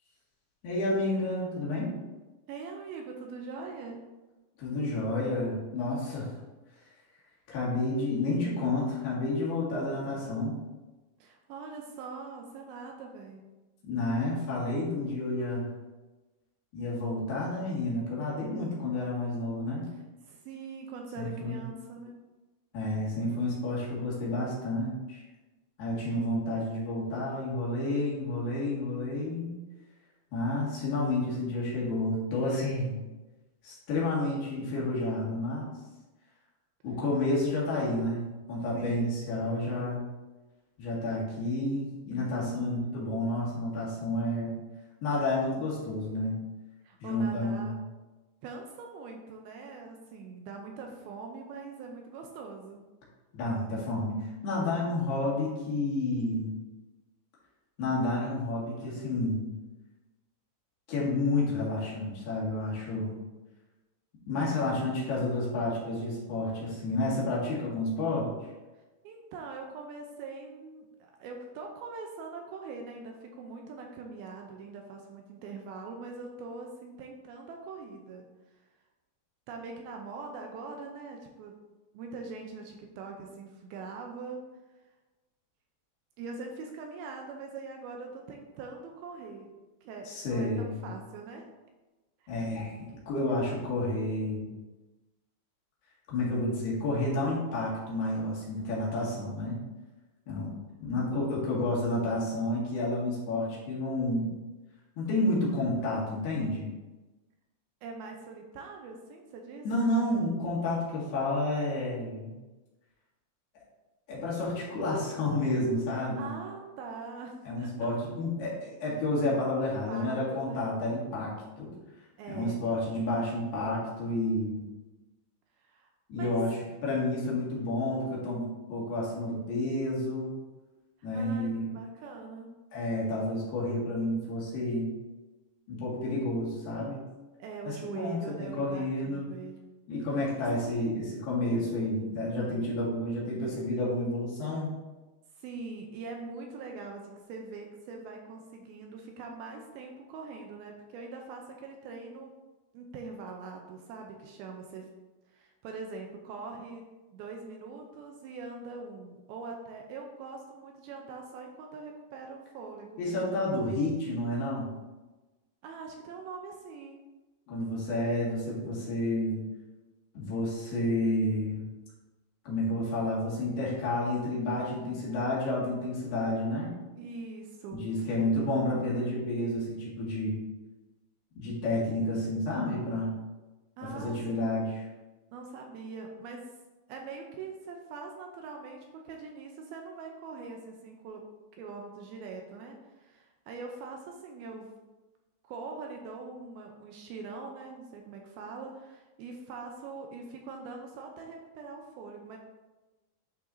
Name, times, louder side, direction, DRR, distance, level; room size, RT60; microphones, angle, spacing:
voice 1, 0.6-1.9 4.6-6.3 7.5-10.5 13.8-15.7 16.7-19.9 21.2-21.6 22.7-25.2 25.8-29.6 30.3-33.0 33.6-35.7 36.8-40.1 40.8-44.5 45.0-46.4 47.0-47.7 53.3-56.6 57.8-59.5 60.9-63.1 64.3-68.3 90.1-90.9 92.3-94.5 96.1-99.6 100.3-100.5 100.8-104.3 105.0-106.7 109.7-112.3 114.1-116.3 117.5-121.3 121.6-121.7 122.3-124.7 126.1-130.3 131.0-131.7 132.7-134.9 135.7-137.0 137.7-139.3 139.9-144.7 163.0-164.7 167.5-169.4 170.1-171.7 172.5-176.8 177.7-180.4 181.4-183.1 183.8-184.8, left 2 dB, 80° left, -5 dB, 4.2 m, -30 dB
voice 2, 2.5-4.0 11.2-13.5 19.8-22.2 38.7-39.3 42.4-42.8 46.8-47.8 48.4-52.8 54.7-55.0 65.0-65.7 69.0-78.3 79.5-81.6 81.9-84.4 86.2-89.5 89.8-91.5 92.2-92.3 107.8-109.7 116.2-117.9 119.6-120.1 120.4-120.7 122.2-122.7 125.6-126.4 129.5-129.6 131.0-132.5 137.4-139.6 140.7-141.2 145.4-152.3 152.7-154.9 155.3-156.8 157.1-163.3 165.6-167.0 177.0-178.1 183.8-184.6 185.3-186.5 186.9-191.2 191.6-194.8 195.4-202.4, right 4 dB, 80° right, 2 dB, 2.5 m, -43 dB
11.0 x 5.9 x 2.7 m, 1.1 s
omnidirectional pair, 4.5 m